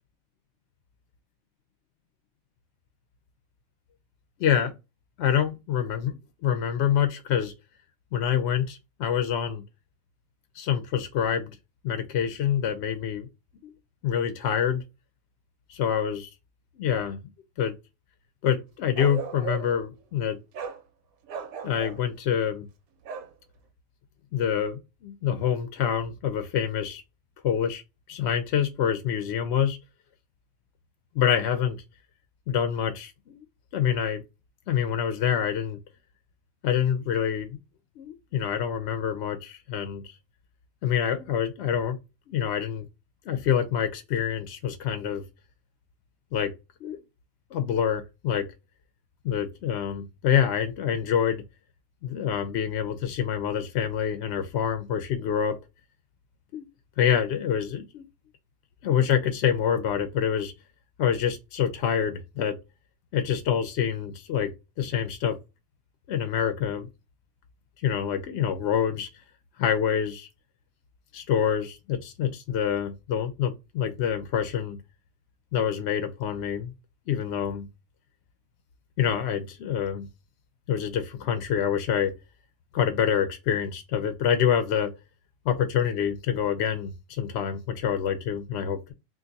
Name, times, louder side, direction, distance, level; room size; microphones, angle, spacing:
voice 1, 4.4-4.7 5.2-6.2 6.4-7.5 8.1-9.6 10.5-11.5 11.8-13.3 14.0-14.8 15.7-16.3 16.8-17.2 17.6-17.8 18.4-20.4 21.6-22.7 24.3-27.0 27.4-27.8 28.1-29.8 31.1-31.8 32.5-33.5 33.7-34.2 34.7-35.8 36.6-37.6 38.0-40.0 40.8-42.0 42.3-42.9 43.3-45.2 46.3-46.5 46.8-47.0 47.5-48.5 49.2-51.4 52.0-55.6 56.5-56.6 57.0-58.0 58.8-60.5 61.0-62.6 63.1-64.5 64.8-65.4 66.1-66.9 67.8-69.1 69.6-70.3 71.1-74.8 75.5-76.7 77.1-77.7 79.0-80.1 80.7-82.1 82.7-84.9 85.5-88.9, left 8 dB, 65° left, 0.7 m, -26 dB
Bark, 18.9-19.8 20.5-20.8 21.3-22.0 23.0-23.3, right 6 dB, 85° right, 1.0 m, -36 dB
2.5 x 2.5 x 3.8 m
omnidirectional pair, 1.4 m